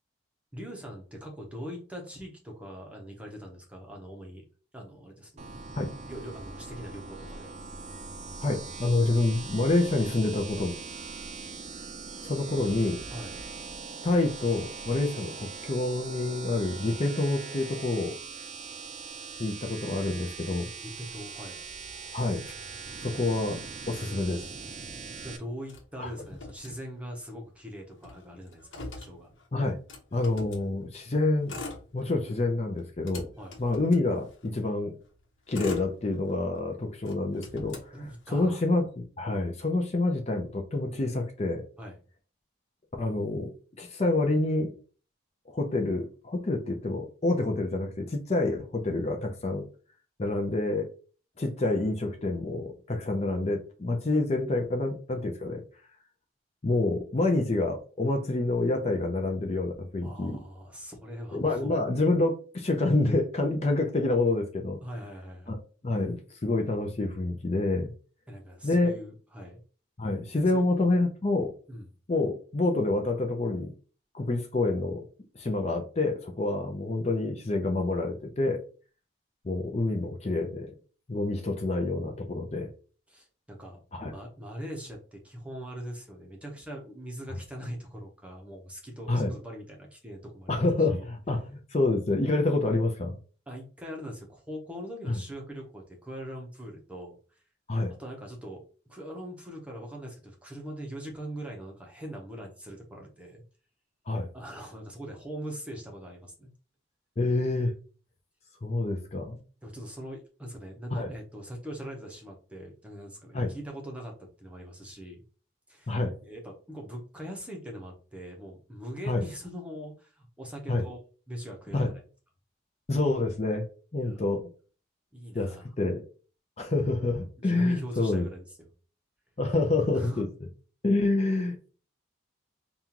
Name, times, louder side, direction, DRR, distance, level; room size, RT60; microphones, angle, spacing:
voice 1, 0.5-4.4 4.7-5.5 6.1-7.5 13.1-13.4 20.8-21.7 25.2-29.3 33.4-33.6 37.9-38.6 41.8-42.0 60.0-61.7 64.8-65.5 68.3-69.6 70.3-70.6 71.7-71.9 83.1-91.1 93.5-97.4 98.0-98.6 98.9-103.4 104.3-106.5 109.6-115.2 115.7-116.0 116.2-121.0 121.3-121.9 124.0-124.2 125.1-125.7 127.4-128.7 129.9-130.2, equal, 5° right, 0 dB, 0.8 m, -42 dB
sound 1, 5.4-25.4, right 4 dB, 35° right, 0.5 m, -41 dB
voice 2, 8.4-10.8 12.2-13.0 14.0-18.2 19.4-20.7 22.1-22.5 23.0-24.5 26.0-26.1 29.5-29.8 30.1-31.6 31.9-33.3 33.6-34.9 35.5-41.6 43.0-43.5 43.8-44.7 45.5-49.7 50.2-50.9 51.4-55.6 56.6-60.4 61.3-64.8 65.5-65.6 65.8-67.9 68.6-68.9 70.0-71.5 72.1-73.7 74.1-75.1 75.3-78.6 79.4-80.7 81.1-82.7 83.9-84.1 89.1-89.3 90.5-93.2 95.1-95.2 97.7-97.9 104.1-104.3 107.2-107.7 108.6-109.4 110.9-111.1 113.3-113.5 115.9-116.1 119.1-119.2 120.7-120.8 121.7-121.9 122.9-123.7 123.9-124.4 125.3-126.0 126.6-128.2 129.4-130.3 130.8-131.7, left 2 dB, 30° left, 3 dB, 0.5 m, -27 dB
Motor vehicle (road), 25.6-27.3 27.6-27.7 27.9-30.7 31.3-32.4 32.8-34.6 35.2-36.6 37.0-38.6, left 3 dB, 70° left, 1.1 m, -43 dB
5.4 x 2.4 x 2.9 m, 0.39 s
head